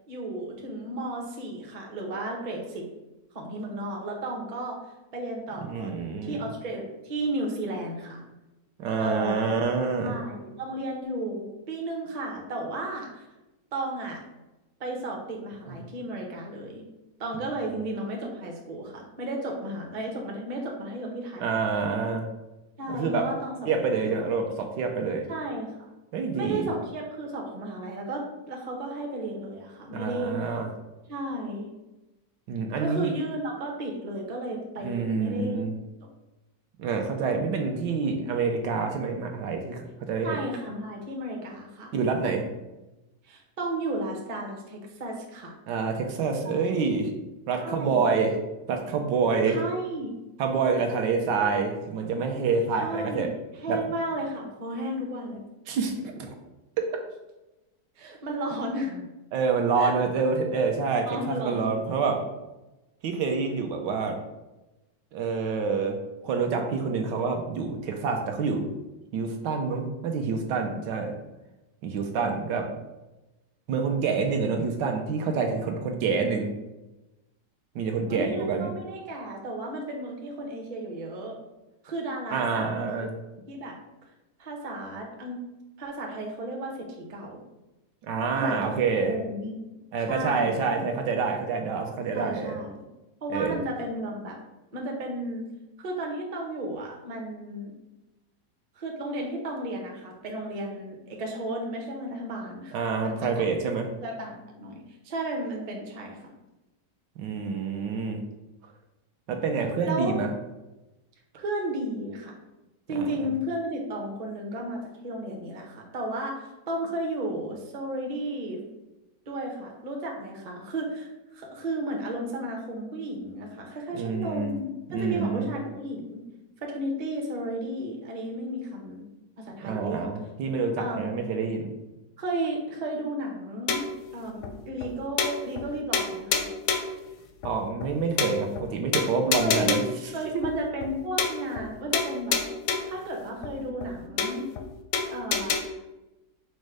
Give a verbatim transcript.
อยู่ถึงม สี่ ค่ะหรือว่าเกรดสิบของที่เมืองนอกแล้วตองก็ไปเรียนต่ออที่ออสเตรเลียที่นิวซีแลนด์ค่ะอ่าใช่ต้องเรียนอยู่ปีหนึ่งค่ะ แต่ว่าตองอ่ะไปสอบติดมหาลัยที่อเมริกาเลยตองก็เลยจริงๆตองไม่จบไฮสคูลค่ะ ไม่ได้จบมหาไม่ได้จบมาไม่ได้จบมัธยมที่ไทยอ่าใช่ก็คือเพแบบราะว่าตองสอบเทียบไปเลยใช่ไหมเราสอบเทียบไปเลยใช่ค่ะเฮ้ยดีไม่ได้สอบเทียบคือสอบของมหาลัยแล้วก็แล้วเขาก็ให้ไปเรียนเลยอะค่ะอ่ไม่ได้าใช่อืมอันนี้ก็คือยื่นแล้วก็ติดเลยก็เลยไปอืเลยไม่ได้มจบเออเข้าใจนี่เป็นที่อเมริกาใช่ไหมมหาลัยที่เข้าใจใช่ค่ะมหาลัยที่อเมริกาค่ะอยู่รัฐไหนต้องอยู่ลาสดัลลัสเท็กซัสค่ะอ่าเท็กซัสเอ้ยรัฐใช่คาวบอยรัฐคาวบอยใช่คาวบอยกับทะเลทรายถึงมันจะไม่เททรายใช่อะไรก็เถอะแห้แบบ งมากเลยค่ะคอแห้งทุกวันเลยมันร้อนเออมันร้อนเออเออเออใช่เท็กซัสมันร้อนเพราะแบบพี่เคยได้ยินอยู่แบบว่าเออคนรู้จักพี่คนหนึ่งเขาว่าอยู่เท็กซัสแต่เขาอยู่ฮิวสตันมั้งน่าจะฮิวสตันใช่อยู่ฮิวสตันก็เมืองคนแก่หนึ่งอะเนาะฮิวสตันที่เข้าใจคือคนคนแก่หนึ่งมีแต่คนแก่ไม่อยู่กันมันก็ไม่ได้แก่แต่ว่ามันเป็นเมืองที่คนเอเชียอยู่เยอะคือดาลัอ่สอะมันคือาที่แบบภาษาอังภาษาไทยเขาเรียกว่าเศรษฐีเก่าอ่าเมืองโอเคเก่าโกงเออใช่ก็ใช่ใช่ใช่เข้าใจได้เข้าใจได้เข้าใจใช่ได้ใช่เพราะเออว่ามันจะเป็นเมืองแบบมันจะเป็นคือตอนที่ตองอยู่อ่ะมันคือโรงเรียนที่ตองเรียนนะคะเป็นโรงเรียนเอกชนไม่ใช่รัฐบาลอ่า ค่ะมันจะต่าง private ใช่ไหมจะต่างกันหน่อยใช่มันเป็นชายค่ะอืมแล้วเป็นไงเพื่อนแล้วดีมั้ยเพื่อนดีค่ะจริงๆอ่าเพื่อนสนิทตองคนหนึงก็มาจากที่โรงเรียนนี้แหละค่ะแต่ว่าตองเคยอยู่โซเรดี้ด้วยค่ะรู้จักไหมคะคือคือคือเหมือนอารมณ์สมาคมผู้หญิงนะคะคล้ายอืๆชมรมมก็อืจะมีของผู้ชายกับมผู้หญิง fraternity sorority อันนี้ไม่มีคำภาษาไทอ่ายเรียกพี่ไม่รู้เอ่อจักนะไม่เคยได้ยินเคยเคยดูหนังเอ่อ illegal legally blonde ไหมคะ อ๋อไม่ไม่เคยครับปกติไม่เคยเพราะว่าบอลกันมันมันจะเป็นพวกงานมันจะเป็นแบบถ้าเกิดว่าเคยดูหนังเอ่อ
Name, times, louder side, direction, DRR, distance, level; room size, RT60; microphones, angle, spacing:
voice 1, 0.1-2.9 3.3-4.8 5.1-5.9 6.2-8.2 9.0-9.5 10.0-13.3 13.7-14.2 14.8-16.8 17.2-21.5 22.8-23.6 23.9-24.4 25.3-25.9 26.3-30.5 31.1-31.7 32.8-35.5 36.0-36.1 40.2-41.9 43.2-45.6 47.5-48.1 49.5-50.1 52.7-53.3 53.6-55.4 58.0-59.1 59.8-60.0 61.1-61.6 78.1-81.4 81.8-83.1 83.5-83.8 84.4-85.4 85.8-87.4 88.4-88.7 89.1-89.6 90.0-90.6 90.8-90.9 92.1-92.8 93.2-94.4 94.7-95.5 95.8-97.7 98.8-103.3 104.0-106.3 109.8-110.2 111.3-112.4 112.9-118.6 119.3-126.2 126.6-129.1 129.4-130.1 130.8-131.2 132.2-136.5 139.4-139.8 140.1-142.4 142.8-144.5 145.1-145.6, right 1 dB, 40° right, 0 dB, 0.5 m, -33 dB
voice 2, 5.6-6.4 8.8-10.2 15.7-15.8 17.7-17.8 21.4-22.2 22.9-23.3 23.7-25.3 26.1-26.7 29.9-30.7 32.5-33.1 34.8-35.7 36.8-40.4 41.9-42.4 45.7-47.1 47.5-48.4 48.7-49.6 50.4-53.3 53.7-53.8 55.7-56.4 56.9-57.0 59.3-62.2 63.0-64.2 65.1-66.0 66.2-68.7 69.1-71.1 71.8-72.7 73.7-76.5 77.7-78.7 82.3-83.1 88.0-89.2 89.9-92.6 93.3-93.6 102.7-103.9 107.2-108.2 109.3-110.3 112.9-113.3 123.9-124.5 124.9-125.5 129.6-131.7 137.4-139.8 140.3-140.4, right 5 dB, 80° right, 3 dB, 1.3 m, -27 dB
sound 1, 133.7-134.0 134.4-134.5 134.8-134.9 135.2-135.7 135.9-137.0 137.4-137.5 137.8-137.9 138.2-138.7 138.9-140.0 140.4-140.5 140.8-140.9 141.2-141.7 141.9-143.0 143.4-143.5 143.8-143.9 144.2-144.7 144.9-145.6, left 5 dB, 85° left, 1.2 m, -28 dB
5.2 x 2.1 x 4.7 m, 1.0 s
omnidirectional pair, 1.9 m